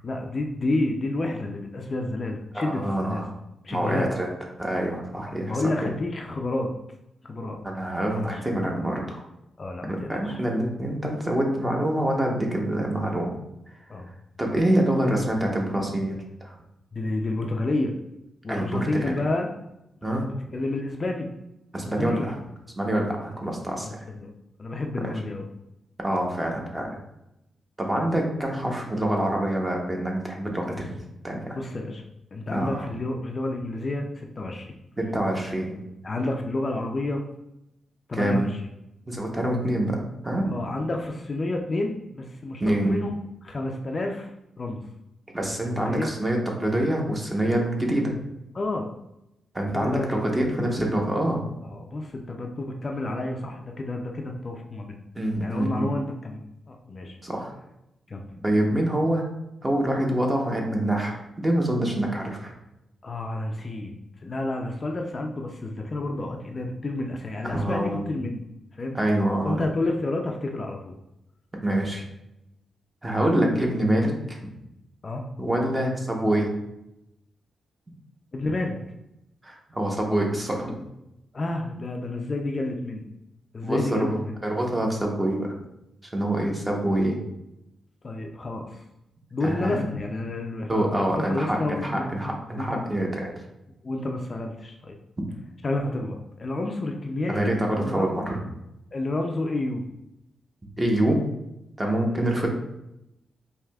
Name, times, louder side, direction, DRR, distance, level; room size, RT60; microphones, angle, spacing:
voice 1, 0.0-3.2 3.6-4.1 5.3-6.7 7.2-7.6 8.1-8.4 9.6-10.4 13.9-14.1 16.9-18.0 18.4-19.5 20.1-21.3 21.8-22.3 23.3-23.4 23.8-24.3 24.6-25.4 30.7-30.8 31.5-32.0 32.3-34.7 36.0-37.2 38.1-38.6 40.5-43.1 43.4-44.3 44.6-44.8 45.6-46.1 48.5-48.9 49.7-50.2 51.6-55.0 55.4-56.4 56.7-57.2 58.1-58.3 63.0-63.9 64.2-68.4 68.8-69.0 69.4-71.0 75.0-75.3 78.3-78.8 81.3-83.0 83.5-84.3 88.0-88.8 89.3-92.9 93.8-95.0 95.6-97.5 97.8-98.1 98.9-99.8 101.8-102.4, left 2 dB, 40° left, 2 dB, 0.4 m, -30 dB
voice 2, 2.5-3.4 3.7-4.3 4.6-5.9 7.6-9.2 9.9-13.3 14.4-16.5 18.5-19.2 20.0-20.3 21.7-22.4 22.8-24.0 26.0-26.9 27.8-30.8 31.2-31.6 32.5-32.8 35.0-35.8 38.1-38.5 39.1-40.5 42.6-43.0 45.3-48.1 49.5-51.4 55.2-55.9 57.2-57.5 58.4-59.2 59.6-62.5 67.4-68.0 68.9-69.6 71.6-72.0 73.0-74.4 75.4-76.5 79.4-80.8 83.6-85.5 86.1-87.2 89.4-89.9 90.7-93.3 97.3-98.4 100.8-101.2 101.8-102.5, right 1 dB, 20° right, 0 dB, 0.8 m, -26 dB
4.7 x 2.7 x 2.3 m, 0.86 s
cardioid pair, 85°, 0 cm